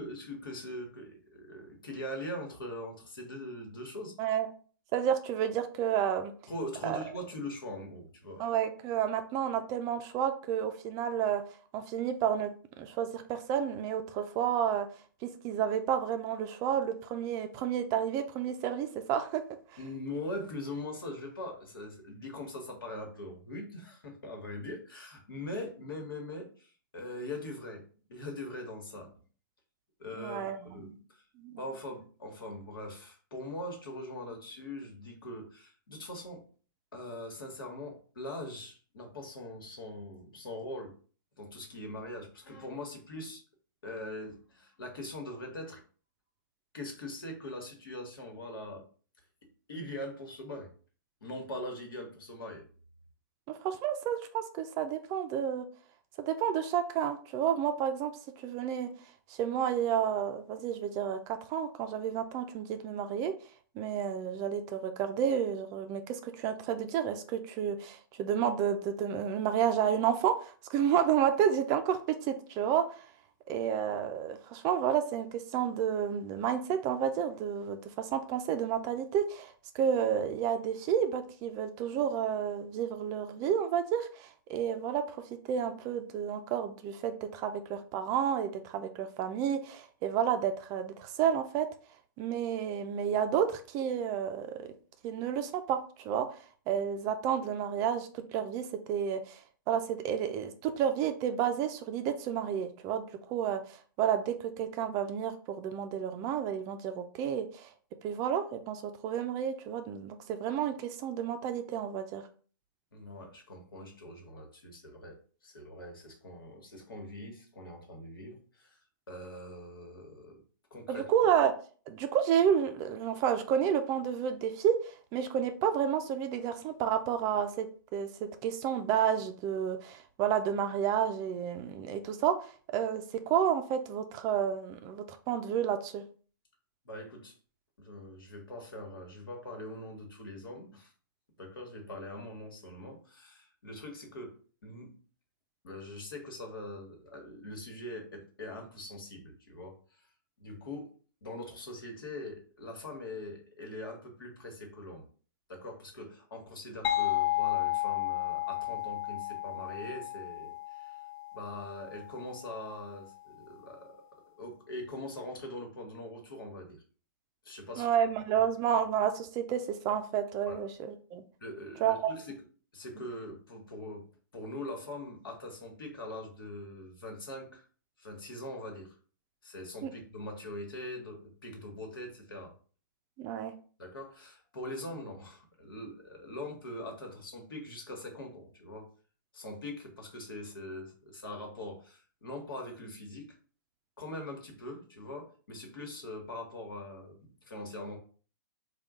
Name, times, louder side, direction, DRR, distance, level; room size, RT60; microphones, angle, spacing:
voice 1, 0.0-4.3 6.5-8.4 19.8-27.8 28.1-29.1 30.0-31.0 31.5-36.4 36.9-40.9 41.4-43.4 43.8-45.8 46.7-48.8 49.7-50.7 51.2-52.6 112.9-115.2 115.4-118.8 119.1-120.4 120.7-121.1 136.8-137.3 137.8-140.9 141.4-144.3 144.6-144.9 145.6-149.7 150.4-150.9 151.2-155.0 155.5-161.0 161.3-164.0 164.4-166.8 167.4-167.9 168.4-168.5 170.4-170.6 171.4-172.4 172.7-174.1 174.3-177.6 178.0-178.9 179.4-182.5 183.8-188.9 189.3-193.3 194.0-198.0, left 1 dB, 80° left, 2 dB, 1.3 m, -42 dB
voice 2, 4.9-6.3 6.8-7.0 8.4-11.4 11.7-12.5 12.8-14.9 15.4-19.4 30.2-31.0 31.4-31.6 53.6-55.7 56.2-58.1 58.4-58.9 59.4-63.3 63.8-73.1 73.5-85.2 85.5-91.7 92.2-94.5 95.0-96.3 96.7-99.4 99.7-107.7 108.0-112.2 120.9-121.6 121.9-127.7 127.9-128.1 128.4-136.0 167.8-171.2 171.8-172.1 179.8-179.9 183.2-183.5, right 9 dB, 30° right, 7 dB, 0.4 m, -30 dB
sound 1, 156.8-162.3, left 16 dB, 30° left, 0.5 m, -33 dB
3.6 x 2.3 x 3.6 m, 0.40 s
hypercardioid pair, 125°, 11 cm